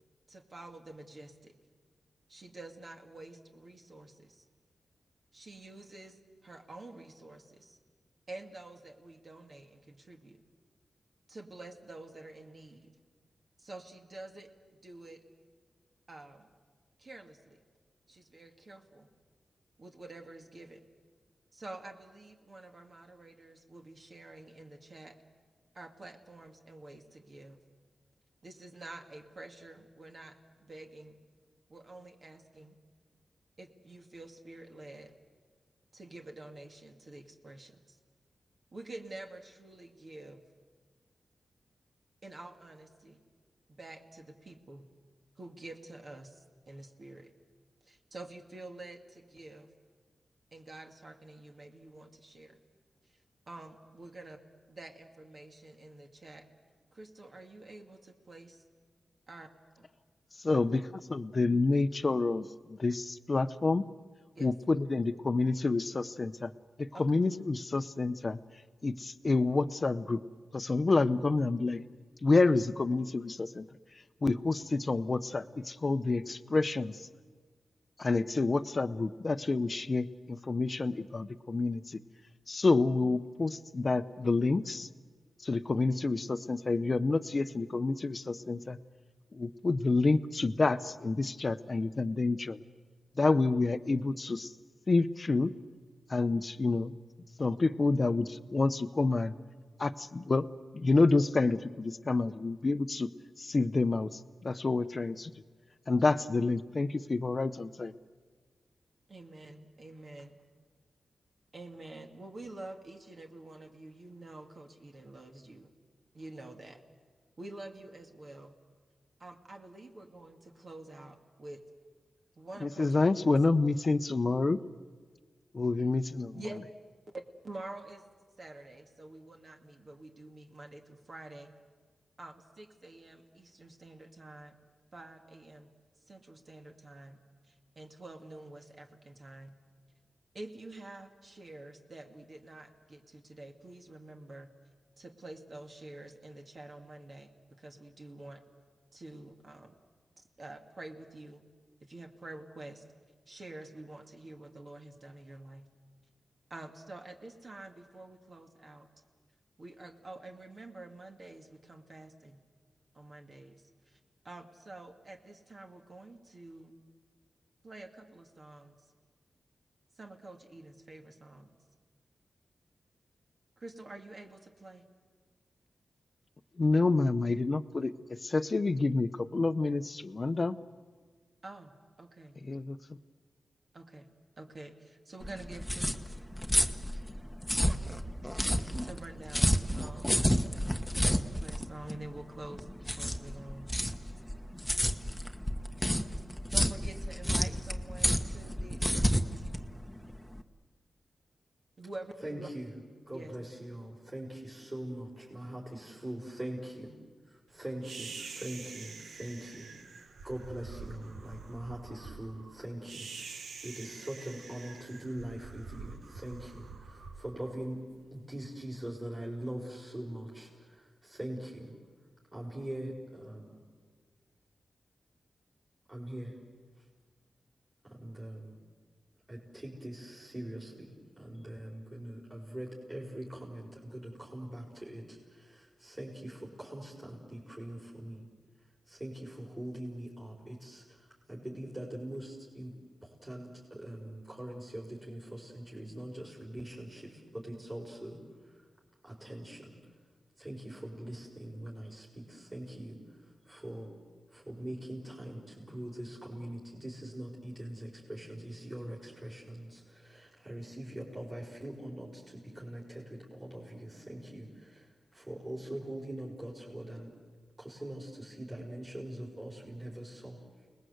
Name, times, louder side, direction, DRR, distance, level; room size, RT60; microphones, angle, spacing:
voice 1, 0.3-1.5 2.3-4.4 5.3-7.8 8.3-10.4 11.3-12.9 13.6-14.5 14.8-15.2 16.1-16.5 17.0-17.6 18.1-19.1 19.8-20.9 21.5-25.2 25.7-27.6 28.4-31.2 31.7-32.8 33.6-35.1 35.9-38.0 38.7-40.4 42.2-43.2 43.7-44.9 45.4-47.3 47.8-49.7 50.5-52.6 53.5-54.4 54.7-56.5 56.9-58.6 59.3-59.5 59.8-59.9 60.5-60.6 64.3-64.5 66.9-67.0 109.1-110.4 111.5-115.7 116.1-116.8 117.4-118.6 119.2-121.6 122.4-123.3 126.3-126.6 127.1-128.1 128.4-131.5 132.2-134.6 134.9-135.7 136.1-137.2 137.4-139.5 140.3-144.5 145.0-147.3 147.6-148.4 148.9-149.7 150.2-151.4 151.8-152.8 153.3-155.7 156.5-158.9 159.6-162.4 162.9-164.0 164.2-166.7 167.6-168.9 170.0-171.6 173.6-174.9 181.4-182.4 183.7-184.1 184.4-186.0 186.5-186.8 188.8-190.1 191.2-193.7 196.5-199.5 201.8-202.5 203.1-203.4, right 2 dB, 50° right, 3 dB, 2.1 m, -48 dB
voice 2, 60.3-63.9 64.4-66.5 66.8-70.2 70.5-71.8 72.2-73.7 73.9-77.1 78.0-82.0 82.5-84.9 85.4-88.8 89.3-92.6 93.1-94.6 94.9-95.5 96.1-97.0 97.4-99.3 99.8-100.5 100.7-103.1 103.4-105.4 105.9-107.9 122.6-124.6 125.5-126.5 176.5-180.6 182.4-183.0, left 3 dB, 40° left, 13 dB, 0.8 m, -29 dB
sound 1, 185.2-200.4, equal, ahead, 1.3 m, -30 dB
voice 3, 202.2-202.7 203.1-206.9 207.3-209.7 210.2-217.8 218.1-221.7 222.3-223.7 225.9-226.3 227.8-228.7 229.3-238.2 238.9-242.7 243.0-248.6 249.0-249.9 250.4-253.9 254.3-267.1 267.6-270.4, right 1 dB, 25° right, -4 dB, 4.9 m, -42 dB
sound 2, 207.8-218.2, right 4 dB, 85° right, 1.2 m, -46 dB
29.5 x 20.0 x 8.0 m, 1.5 s
cardioid pair, 80°, 0 cm